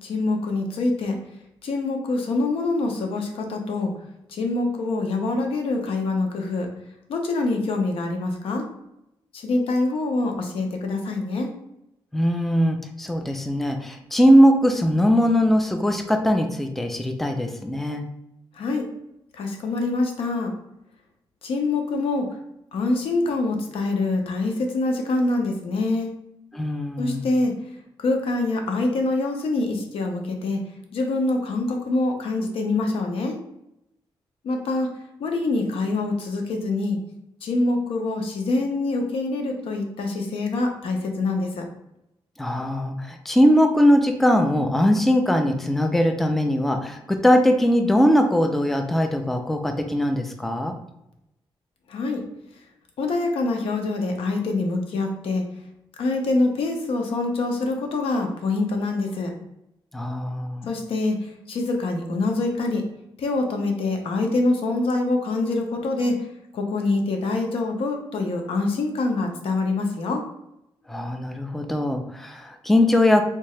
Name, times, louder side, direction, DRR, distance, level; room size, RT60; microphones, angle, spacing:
voice 1, 0.0-1.1 1.6-3.9 4.3-6.7 7.1-8.6 9.3-11.5 18.5-18.8 19.3-20.5 21.4-22.3 22.7-26.1 27.0-27.5 28.0-30.6 30.9-33.4 34.4-34.9 35.2-37.0 37.4-41.7 51.9-52.2 53.0-55.4 56.0-59.3 60.7-62.8 63.2-66.3 66.5-70.2, left 2 dB, 85° left, 3 dB, 0.7 m, -25 dB
voice 2, 12.1-18.0 26.5-27.3 42.4-50.7 59.9-60.7 70.9-73.2, equal, 5° left, 5 dB, 0.4 m, -20 dB
3.4 x 2.8 x 3.1 m, 0.84 s
wide cardioid pair, 130°, 9 cm